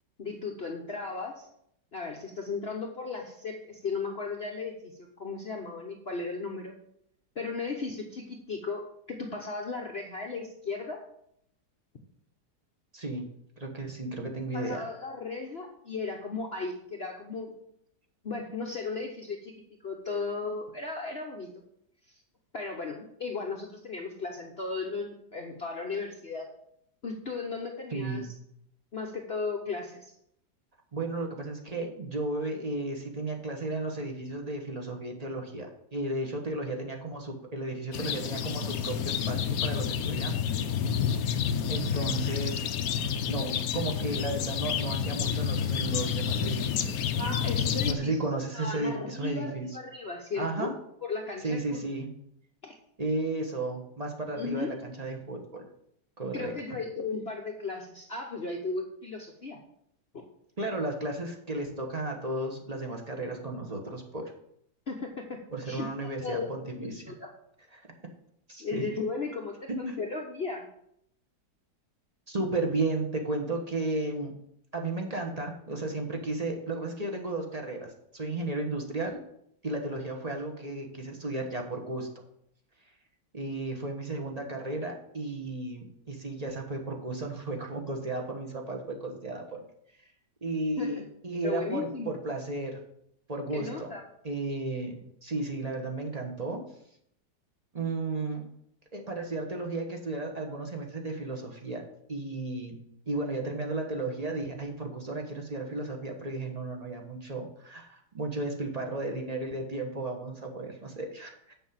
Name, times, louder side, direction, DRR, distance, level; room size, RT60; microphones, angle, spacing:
voice 1, 0.2-1.5 1.9-4.9 5.2-6.7 7.3-11.0 14.5-17.5 18.2-21.5 22.5-26.5 27.0-28.3 28.9-30.1 47.2-48.2 48.5-50.7 51.0-51.8 52.6-52.7 54.3-54.8 56.3-59.6 64.9-67.3 68.6-70.7 90.8-90.9 91.4-92.1 93.5-94.0, left 4 dB, 45° left, 1 dB, 1.0 m, -36 dB
voice 2, 12.9-13.2 13.6-14.8 27.9-28.3 30.9-40.4 41.7-42.6 43.2-47.0 47.8-49.7 50.3-50.7 51.4-52.1 53.0-55.6 56.2-56.5 60.6-64.3 65.5-67.0 67.7-67.9 68.5-68.8 69.7-69.8 72.3-74.3 74.7-79.2 79.6-82.1 83.3-89.7 90.4-92.8 93.3-93.9 94.2-96.6 97.7-98.4 98.9-101.8 102.1-102.8 103.1-111.5, right 2 dB, 25° right, 1 dB, 1.2 m, -34 dB
sound 1, 37.9-47.9, left 8 dB, 65° left, 1.1 m, -29 dB
6.9 x 6.4 x 7.5 m, 0.72 s
omnidirectional pair, 1.9 m